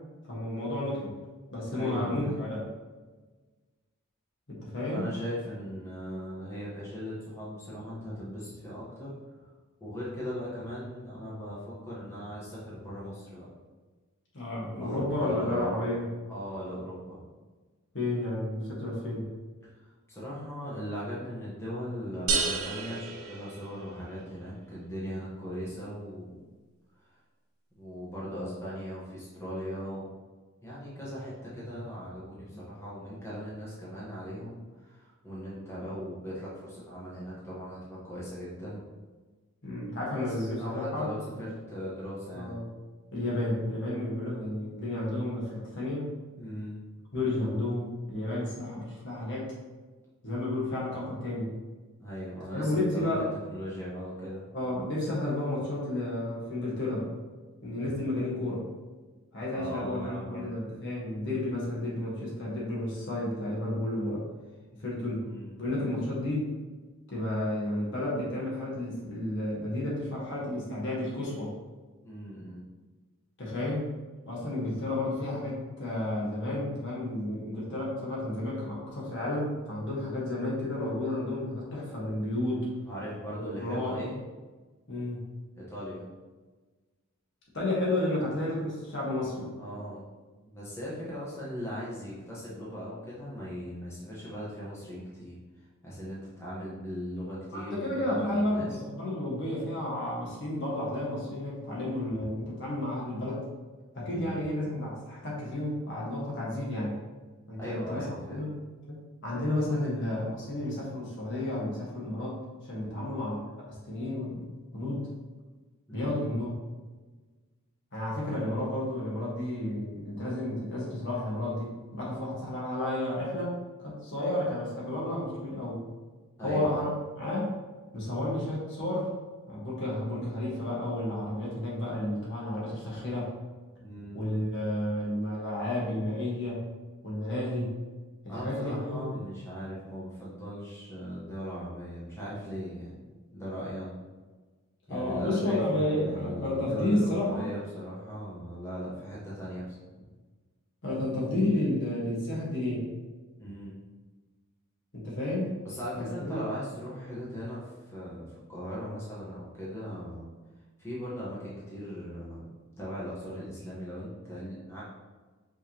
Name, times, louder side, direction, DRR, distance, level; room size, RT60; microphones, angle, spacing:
voice 1, 0.3-1.1 1.5-2.7 4.5-5.1 14.3-16.1 17.9-19.2 32.5-32.6 39.6-41.1 42.3-42.7 43.1-46.1 47.1-49.5 50.2-51.5 52.5-53.2 54.5-57.1 57.6-58.6 59.3-64.2 64.8-65.3 65.6-66.5 67.1-71.5 73.4-73.9 74.2-82.7 83.3-84.0 84.9-85.2 87.5-89.5 97.5-103.4 103.9-107.0 107.5-108.0 108.3-108.5 108.9-109.0 109.2-113.4 113.9-114.5 114.7-115.1 115.9-116.5 117.9-125.8 126.4-126.9 127.2-127.6 127.9-129.1 129.5-133.3 134.1-136.6 137.0-137.7 138.2-139.2 144.9-147.4 150.8-152.9 154.9-155.5 155.9-156.4, left 1 dB, 55° left, -5 dB, 1.4 m, -31 dB
voice 2, 1.7-2.4 4.9-9.1 9.8-13.5 14.8-16.0 16.3-17.2 19.6-26.4 27.0-27.2 27.8-30.0 30.6-38.9 40.2-42.6 46.4-46.9 52.0-53.1 53.5-54.5 57.8-58.1 59.5-60.5 65.2-65.5 72.0-72.6 82.9-84.2 85.6-86.1 89.5-90.0 90.4-95.4 95.8-98.8 104.1-104.4 107.6-108.4 112.8-113.2 115.9-116.2 126.4-126.9 133.8-134.3 138.3-144.0 144.9-149.8 153.4-153.8 155.6-160.3 160.8-164.8, equal, 10° left, -8 dB, 1.2 m, -39 dB
sound 1, 22.3-24.1, right 4 dB, 80° right, 0.7 m, -31 dB
5.0 x 3.6 x 2.9 m, 1.3 s
head